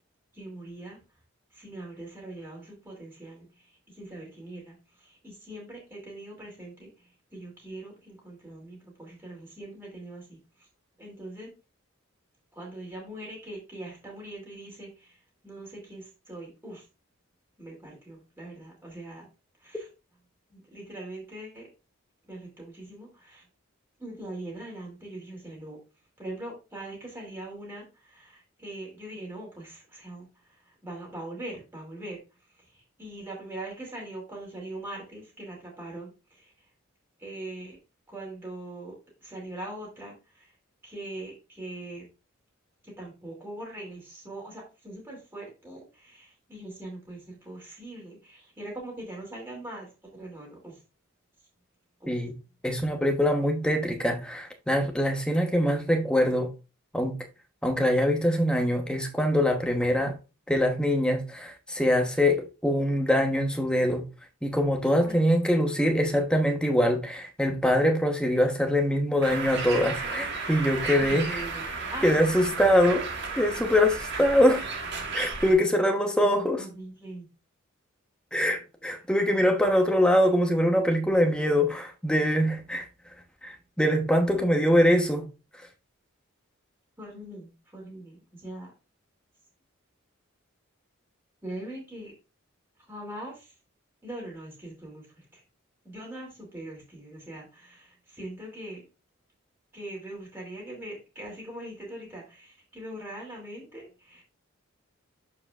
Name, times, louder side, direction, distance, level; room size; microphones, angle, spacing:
voice 1, 0.3-1.0 1.5-3.6 3.9-10.4 11.0-11.5 12.5-15.2 15.4-16.8 17.6-19.3 19.6-19.9 20.5-21.7 22.3-23.4 24.0-25.8 26.2-32.2 32.7-36.5 37.2-37.8 38.1-38.9 39.2-40.5 40.8-42.0 42.8-50.8 52.0-52.1 65.0-65.2 71.0-72.2 72.5-73.0 76.2-77.3 84.3-84.4 87.0-88.7 91.4-92.1 92.9-93.5 94.0-95.1 95.3-95.4 95.8-98.8 99.7-104.2, right 1 dB, 10° right, 2.6 m, -42 dB
voice 2, 52.6-56.5 56.9-57.1 57.6-60.1 60.5-64.0 64.4-71.5 72.0-73.1 73.4-74.7 75.1-76.6 78.3-82.9 83.4-85.2, equal, 5° left, 1.0 m, -23 dB
Bird, 69.2-75.5, right 4 dB, 55° right, 1.5 m, -34 dB
11.5 x 4.8 x 2.4 m
head